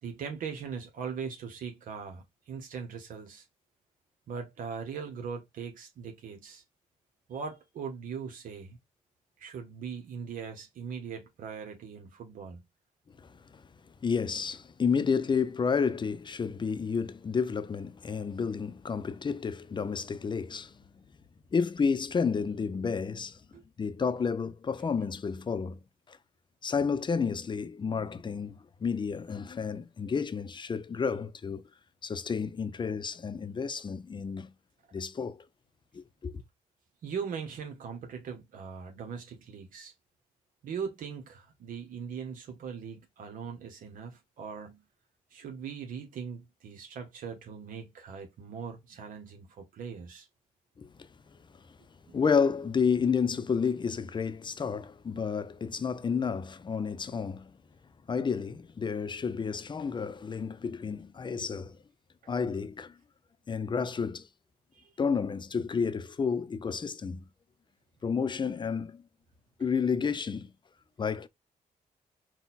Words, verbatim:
The temptation is always to seek uh, instant results, but uh, real growth takes decades. What would you say should be India's immediate priority in football? Yes, immediately priority should be youth development and building competitive domestic leagues. If we strengthen the base, the top level performance will follow. Simultaneously, marketing, media, and fan engagement should grow to sustain interest and investment in the sport. You mentioned competitive uh, domestic leagues. Do you think the Indian Super League alone is enough, or should we rethink the structure to make uh, it more challenging for players? Well, the Indian Super League is a great start, but it's not enough on its own. Ideally, there should be a stronger link between I S L, I League, and grassroots tournaments to create a full ecosystem. Promotion and relegation, like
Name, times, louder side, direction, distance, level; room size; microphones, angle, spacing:
voice 1, 0.0-3.5 4.3-6.6 7.3-8.8 9.4-12.6 23.5-23.6 37.0-39.9 40.6-44.8 45.3-50.3 52.1-52.2 64.7-64.9, right 6 dB, 75° right, 0.9 m, -40 dB
voice 2, 14.0-20.7 21.5-23.4 23.8-25.8 26.1-26.2 26.6-31.6 32.0-34.5 34.9-35.4 35.9-36.4 50.8-50.9 52.1-57.5 58.1-61.8 62.3-62.9 63.5-64.3 65.0-67.2 68.0-69.0 69.6-70.5 71.0-71.3, left 6 dB, 35° left, 0.5 m, -30 dB
3.9 x 2.2 x 4.1 m
cardioid pair, 65°, 14 cm